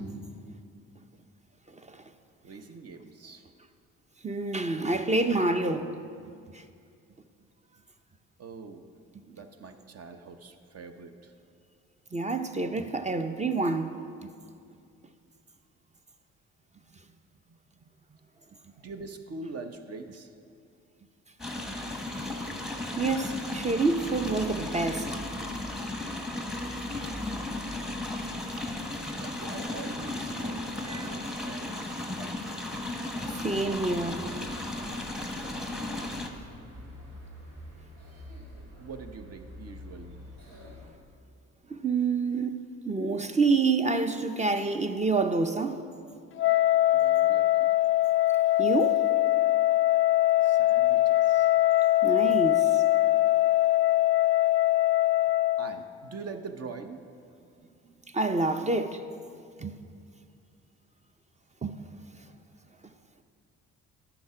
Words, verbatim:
Racing games. Hmm, I played Mario. Oh, that's my childhood's favorite. Yeah, it's favorite for everyone. Do you miss school lunch breaks? Yes, sharing food was the best. Same here. What did you bring usually? Hmm, mostly I used to carry idli or dosa. Very lucky. You? Sandwiches. Nice. And do you like the drawing? I loved it.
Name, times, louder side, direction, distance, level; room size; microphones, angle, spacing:
voice 1, 2.4-3.4 8.4-8.8 9.3-11.3 18.8-20.3 29.2-32.6 38.8-40.2 46.9-47.7 50.4-51.5 55.6-57.0, right 4 dB, 45° right, 0.9 m, -43 dB
voice 2, 4.2-5.9 6.5-6.6 12.1-14.0 22.4-22.5 23.0-25.2 30.8-31.2 33.4-34.3 41.7-42.6 42.8-45.8 48.6-49.0 52.0-52.8 58.1-59.0 59.6-59.8 61.6-61.7, right 3 dB, 20° right, 0.6 m, -27 dB
sound 1, 21.4-36.3, left 2 dB, ahead, 1.1 m, -35 dB
sound 2, 33.1-40.9, left 1 dB, 85° right, 2.0 m, -47 dB
Wind instrument woodwind instrument, 46.4-55.7, left 15 dB, 40° left, 0.4 m, -22 dB
12.0 x 6.0 x 4.8 m
supercardioid pair, 55°, 33 cm